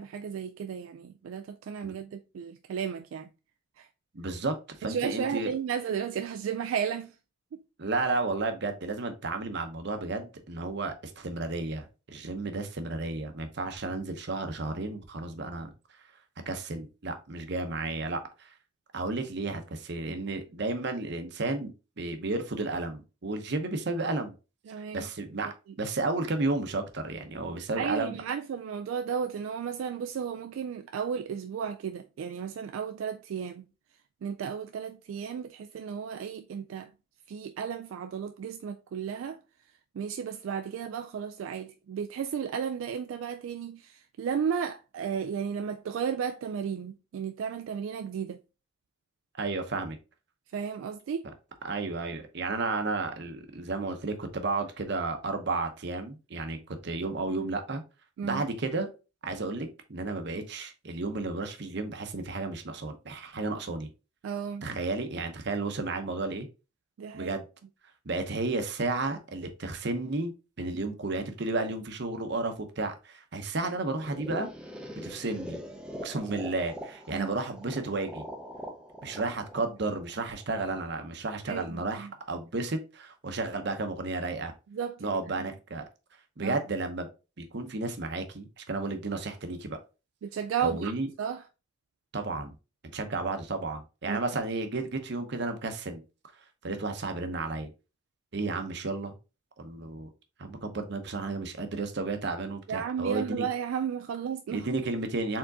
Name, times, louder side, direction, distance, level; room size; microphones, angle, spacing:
voice 1, 0.0-3.3 3.8-3.9 4.8-7.2 7.5-7.6 24.7-25.1 25.4-25.5 27.8-33.7 34.2-36.9 37.3-39.4 39.9-48.4 50.5-51.3 58.2-58.4 64.2-64.7 67.0-67.3 77.1-77.3 81.4-82.1 84.7-85.1 85.4-85.5 86.4-86.6 90.2-91.5 94.0-94.2 102.7-104.7, right 7 dB, 80° right, 0.3 m, -34 dB
voice 2, 4.1-4.5 4.8-5.5 7.8-15.7 16.5-18.5 18.9-21.7 22.0-24.3 24.9-25.5 25.8-28.1 49.4-50.0 51.6-57.8 58.2-58.9 59.2-63.9 64.6-66.5 67.1-67.5 68.1-70.3 70.6-74.5 75.0-75.6 76.0-78.2 79.0-84.5 85.0-85.8 86.4-87.1 87.4-89.8 90.6-91.1 92.1-92.5 92.9-96.0 96.6-97.7 98.3-99.1 99.6-100.1 100.4-103.5 104.5-105.4, right 3 dB, 55° right, 0.7 m, -32 dB
sound 1, 73.9-80.7, equal, 5° right, 0.5 m, -42 dB
4.5 x 3.6 x 2.7 m
head